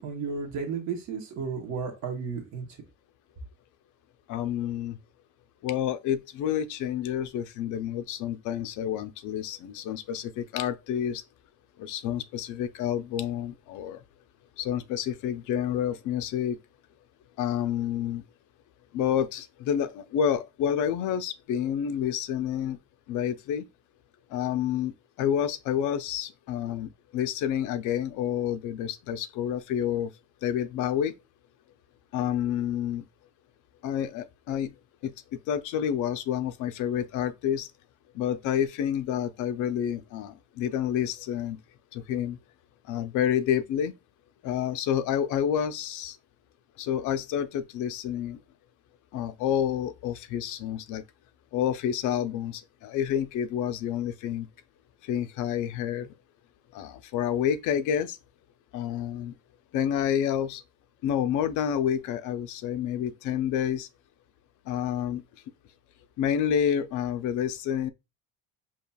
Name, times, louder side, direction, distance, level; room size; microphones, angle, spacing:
voice 1, 0.0-2.8, right 5 dB, 55° right, 1.0 m, -33 dB
voice 2, 4.3-5.0 5.6-11.2 11.8-14.0 14.6-16.6 17.4-18.2 18.9-22.8 23.1-23.6 24.3-30.1 30.4-31.1 32.1-33.0 33.8-34.7 35.0-37.7 38.1-41.6 41.9-42.4 42.9-43.9 44.4-46.2 46.8-48.4 49.1-51.0 51.5-54.5 55.0-56.1 56.7-58.2 58.7-59.3 59.7-60.6 61.0-63.9 64.7-65.2 66.2-67.9, left 9 dB, 60° left, 0.5 m, -29 dB
5.4 x 2.9 x 2.2 m
cardioid pair, 175°, 34 cm